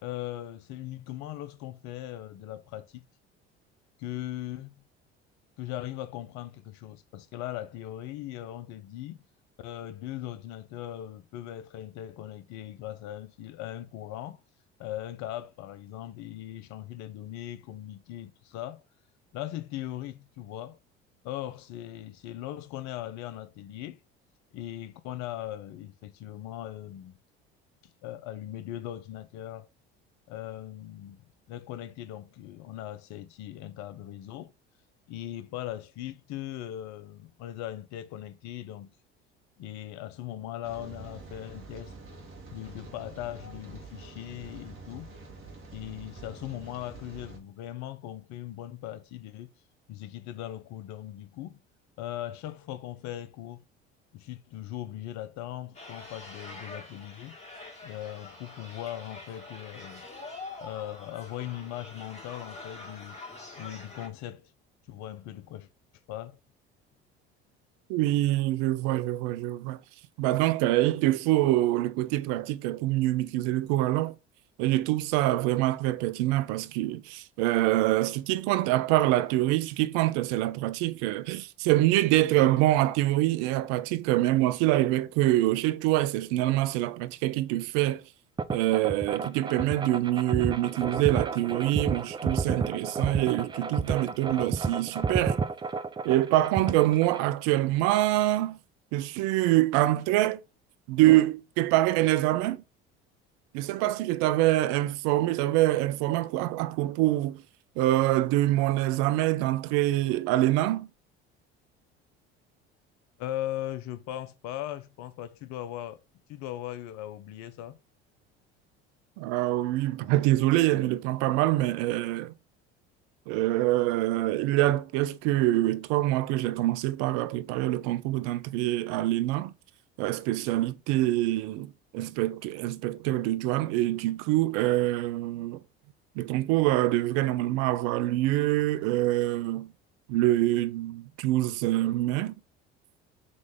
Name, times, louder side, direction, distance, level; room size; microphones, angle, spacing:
voice 1, 0.0-3.0 4.0-4.8 5.6-9.2 9.6-14.4 14.8-18.8 19.3-20.8 21.2-24.0 24.5-27.2 28.0-29.7 30.3-34.5 35.1-38.9 39.6-41.9 42.5-45.1 45.7-49.5 49.9-51.6 52.0-53.6 54.1-57.4 57.8-60.0 60.6-63.2 63.6-64.5 64.9-65.7 66.1-66.4 90.7-90.8 113.2-116.0 116.3-117.8, left 13 dB, 60° left, 0.8 m, -39 dB
Rain, 40.6-47.4, right 3 dB, 40° right, 1.7 m, -46 dB
sound 1, 55.7-64.1, left 3 dB, 20° left, 1.9 m, -45 dB
voice 2, 67.9-69.8 70.2-74.1 74.6-88.0 88.5-95.4 96.0-98.6 98.9-100.4 100.9-102.6 103.5-107.4 107.8-110.9 119.2-122.3 123.3-129.5 130.0-135.6 136.2-139.7 140.1-142.3, right 16 dB, 65° right, 0.5 m, -25 dB
sound 2, 88.4-97.3, right 5 dB, 15° right, 0.4 m, -31 dB
3.9 x 3.2 x 3.5 m
hypercardioid pair, 70°, 31 cm